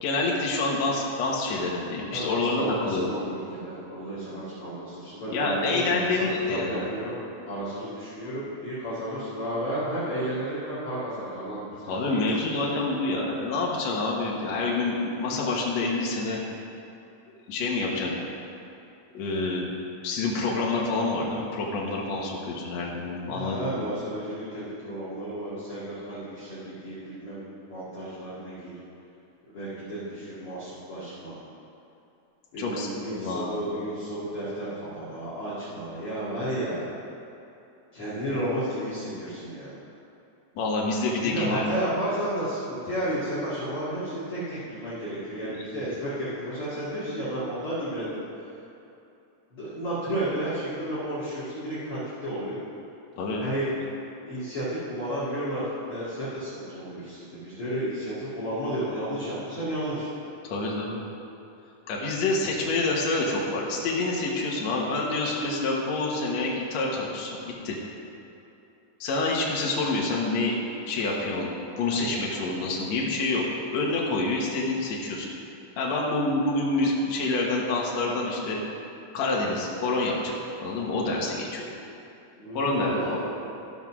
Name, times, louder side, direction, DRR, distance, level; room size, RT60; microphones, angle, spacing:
voice 1, 0.0-3.1 5.3-6.8 11.9-16.4 17.5-18.2 19.1-19.7 20.0-23.8 32.6-33.6 40.6-41.7 45.4-45.6 53.2-53.4 60.4-61.0 61.9-67.8 69.0-73.4 73.7-75.3 75.8-78.6 79.1-81.6 82.5-83.2, left 2 dB, 65° left, -3 dB, 2.4 m, -27 dB
voice 2, 2.1-6.1 6.5-12.8 23.2-27.4 27.7-28.7 29.5-31.4 32.5-36.9 37.9-39.7 41.2-48.2 49.5-52.6 53.4-53.7 54.2-60.1 82.4-83.2, right 1 dB, 45° left, -13 dB, 3.2 m, -32 dB
14.5 x 5.5 x 6.1 m, 2.8 s
omnidirectional pair, 3.6 m